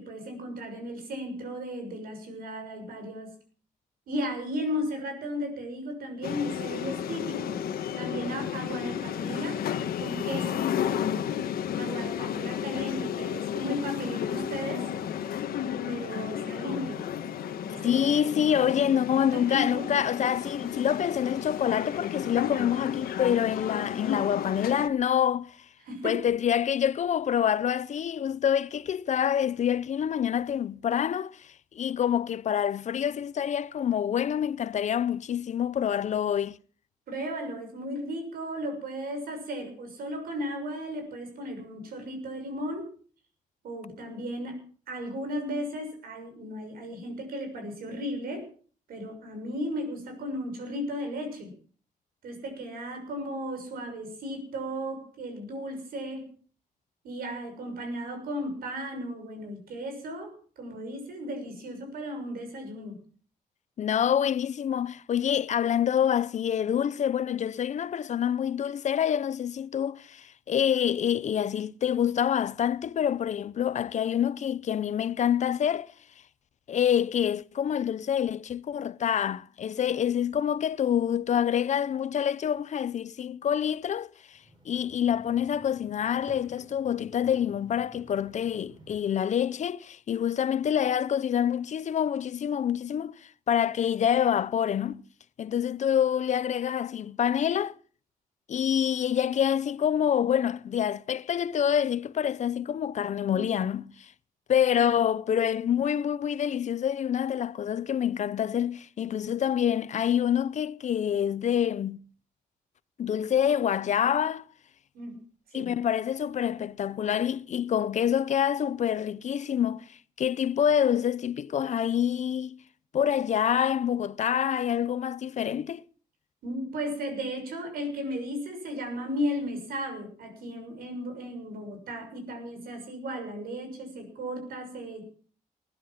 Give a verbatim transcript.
puedes encontrar en el centro de, de la ciudad, hay varios. Y ahí en Monserrate, donde te digo también, es, es típico. También agua de panela, queso, agua de panela caliente, que es como el papelito de ustedes. Sí, sí, oye, no, nunca, nunca, o sea, sí, sí lo pensé en el chocolate porque sí lo comemos aquí, pero en la, en la agua panela no. Pues tendría que yo como probarlo así, justo hoy que, que está, estoy aquí en la mañana temprano y como que para el frío sí estaría como bueno, me encantaría muchísimo probarlo hoy. Pruébalo, es muy rico, lo puedes hacer o solo con agua, le puedes poner un chorrito de limón o también algunas veces hay, no hay, hay gente que le parece horrible, pero a mí me gusta con un chorrito de leche. Entonces te queda como suavecito, el dulce y acompañado con pan o bueno, y queso, como dices, delicioso para un desayuno. No, buenísimo. Oye, hablando así de dulce, bueno, yo soy una persona muy dulcera, yo no sé si tú eh, eh, eh, así te gusta bastante, pero por ejemplo, aquí hay uno que, que a mí me encanta hacer, eh, que es como el dulce de leche cortada. Ese, ese es como que tú, tú agregas mucha leche, vamos a decir cinco litros, y, y la pones a cocinar, le echas tus gotitas de limón para que corte eh, la leche y justamente la dejas cocinar muchísimo, muchísimo, muchísimo para que ella evapore, ¿no? Entonces tú le agregas así panela y ella queda así como, bueno, de aspecto yo te voy a decir que parece así como carne molida, ¿no? Pero, pero es muy, muy, muy delicioso y una de las cosas que me encanta hacer. Incluso también hay uno que, que es de dulce de guayaba Mm, y me sí. parece súper espectacular y, y con queso queda súper riquísimo. ¿Qué tipo de dulces típicos hay por allá en Bogotá? ¿Hay algo más diferente? Mm, Pues eh, de hecho el que me dice se llama miel me sabe aquí en, en, en Bogotá y también se hace igual, la leche se corta, se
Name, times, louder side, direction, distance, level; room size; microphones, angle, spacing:
voice 1, 0.0-3.3 4.1-7.6 8.0-9.6 10.0-10.7 11.8-14.9 15.9-17.0 17.7-18.0 19.3-19.9 25.8-26.2 37.1-42.9 43.6-44.6 44.9-48.4 48.9-51.5 52.2-56.2 57.0-63.0 103.3-103.4 114.9-115.2 115.5-115.7 126.4-135.0, equal, 80° right, 6.6 m, -35 dB
sound 1, 6.2-24.9, left 9 dB, 85° left, 1.5 m, -32 dB
voice 2, 17.8-25.6 26.0-36.6 63.8-75.9 76.7-84.4 84.7-95.0 95.4-97.8 98.5-104.1 104.5-112.0 113.0-114.4 115.5-119.9 120.2-122.6 122.9-125.8, left 9 dB, 50° left, 0.6 m, -26 dB
sound 2, 84.3-88.9, right 1 dB, 30° right, 6.6 m, -54 dB
20.0 x 11.0 x 5.9 m
cardioid pair, 125°, 15 cm